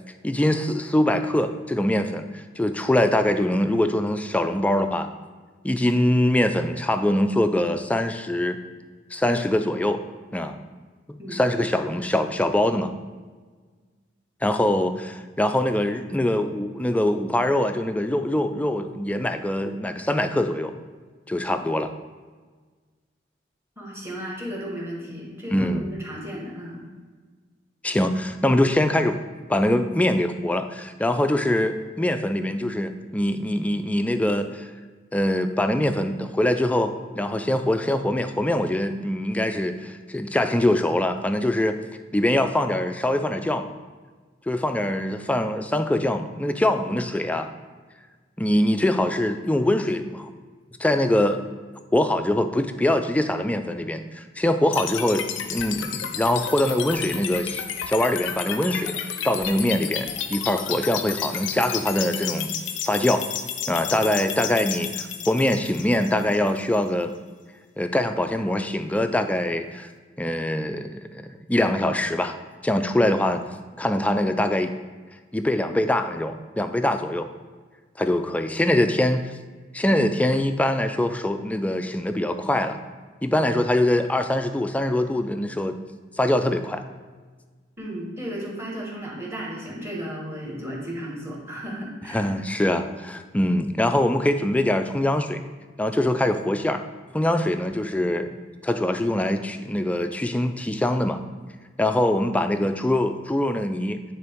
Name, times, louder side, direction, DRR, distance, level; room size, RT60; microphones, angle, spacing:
voice 1, 0.2-5.1 5.6-8.6 9.1-10.0 10.3-10.5 11.1-12.9 14.4-20.7 21.3-21.9 25.5-25.9 27.8-29.2 29.5-34.7 35.1-41.8 42.1-43.7 44.5-47.5 48.4-50.3 50.8-51.4 51.9-62.5 62.8-63.2 63.7-67.1 67.8-69.9 70.2-72.4 72.6-73.4 73.8-74.7 75.3-77.3 78.0-79.2 79.7-82.8 83.2-85.7 86.2-86.8 92.1-95.4 95.8-96.8 97.1-98.4 98.6-101.2 101.8-104.0, left 1 dB, 10° left, 8 dB, 0.3 m, -23 dB
voice 2, 23.8-26.9 87.8-92.2, equal, 15° right, -3 dB, 1.4 m, -34 dB
sound 1, 54.7-66.7, left 8 dB, 90° left, 0.5 m, -31 dB
9.3 x 3.9 x 3.5 m, 1.4 s
head